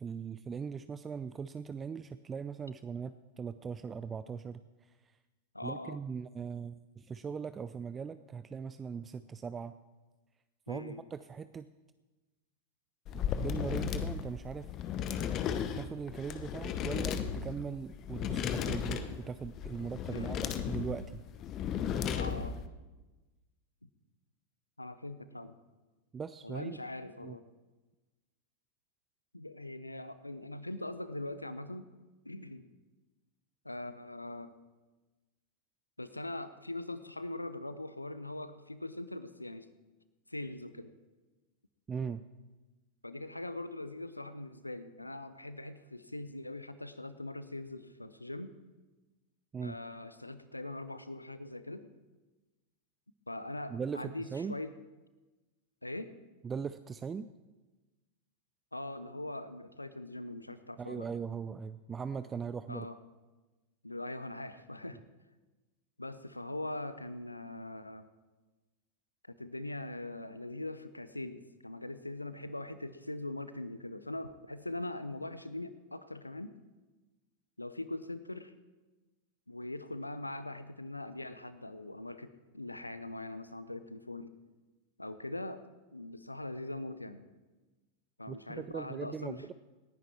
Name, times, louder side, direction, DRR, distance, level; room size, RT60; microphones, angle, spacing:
voice 1, 0.0-4.9 5.6-9.8 10.7-11.7 13.1-14.7 15.8-21.2 26.1-26.8 27.2-27.4 41.9-42.2 49.5-49.8 53.7-54.0 54.3-54.6 56.4-57.3 60.8-62.9 88.3-89.5, right 6 dB, 20° right, 13 dB, 0.4 m, -40 dB
voice 2, 5.5-6.0 10.7-11.0 20.1-20.4 22.1-22.6 23.8-23.9 24.8-25.6 26.4-27.5 29.3-31.9 32.2-32.6 33.6-34.5 36.0-39.7 40.3-40.9 43.0-48.5 49.6-51.9 53.3-54.7 55.8-56.1 58.7-61.1 62.7-63.0 63.8-65.0 66.0-68.1 69.3-76.5 77.6-78.5 79.5-84.3 85.0-85.6 85.9-87.2 88.2-89.5, left 2 dB, 85° left, 14 dB, 0.7 m, -41 dB
sound 1, 13.1-22.7, left 8 dB, 35° left, 0.9 m, -35 dB
18.5 x 10.5 x 4.5 m, 1.2 s
figure-of-eight pair, 90°, 0 cm